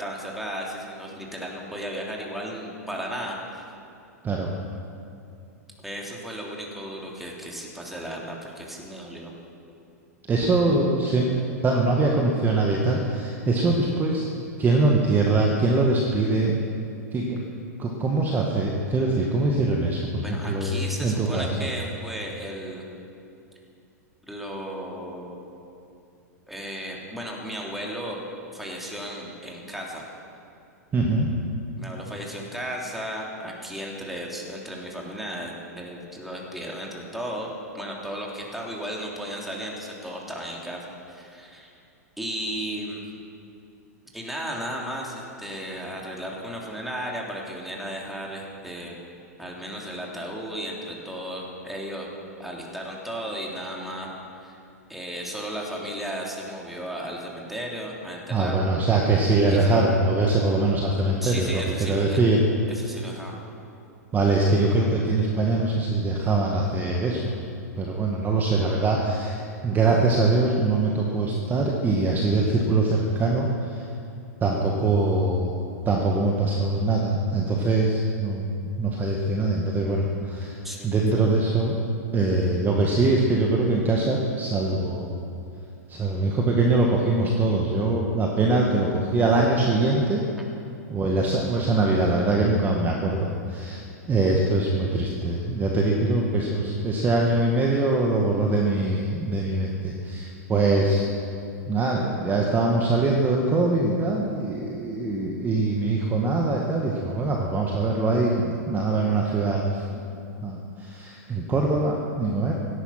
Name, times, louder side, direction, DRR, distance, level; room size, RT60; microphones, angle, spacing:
voice 1, 0.0-3.6 5.8-9.3 20.2-22.8 24.2-25.4 26.5-28.2 28.5-30.1 31.8-37.5 37.7-41.7 42.2-43.0 44.1-48.9 49.4-52.1 52.4-54.1 54.4-54.6 54.9-58.8 59.2-59.6 61.2-62.2 62.7-63.4 80.6-80.9, equal, ahead, -2 dB, 3.2 m, -35 dB
voice 2, 10.3-11.4 11.6-14.3 14.6-16.5 17.1-17.4 17.8-20.7 21.0-21.7 30.9-31.3 58.3-62.4 64.1-67.4 67.8-73.8 74.4-75.5 75.9-80.6 80.8-81.8 82.1-85.2 85.9-90.2 90.9-101.1 101.7-110.0 110.4-112.5, right 2 dB, 20° right, 0 dB, 1.7 m, -23 dB
17.5 x 13.5 x 5.9 m, 2.6 s
figure-of-eight pair, 100°, 9 cm